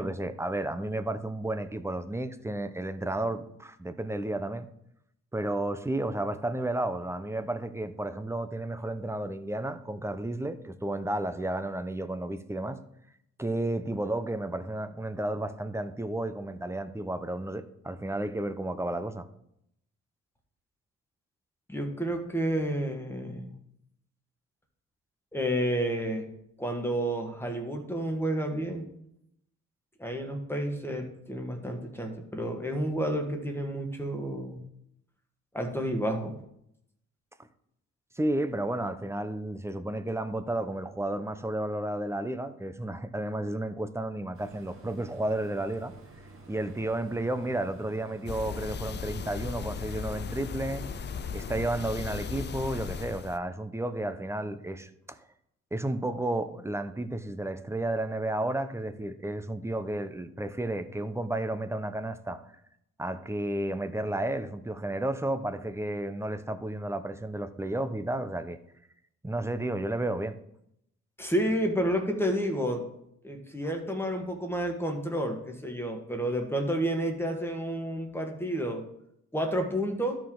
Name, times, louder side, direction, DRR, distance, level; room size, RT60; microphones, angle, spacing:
voice 1, 0.0-4.7 5.3-12.8 13.4-19.3 38.2-45.9 46.5-50.8 51.3-55.2 55.7-62.4 63.0-68.6 69.2-70.4, right 1 dB, 10° right, 11 dB, 0.6 m, -32 dB
voice 2, 21.7-23.5 25.3-26.3 26.6-28.8 30.0-34.6 35.5-36.3 71.2-72.8 73.2-78.8 79.3-80.2, equal, 10° left, 3 dB, 1.4 m, -30 dB
sound 1, 44.3-53.2, right 2 dB, 45° right, 2.1 m, -49 dB
sound 2, 48.3-53.4, left 6 dB, 35° left, 0.5 m, -37 dB
12.5 x 4.8 x 3.8 m, 0.77 s
cardioid pair, 90°, 30 cm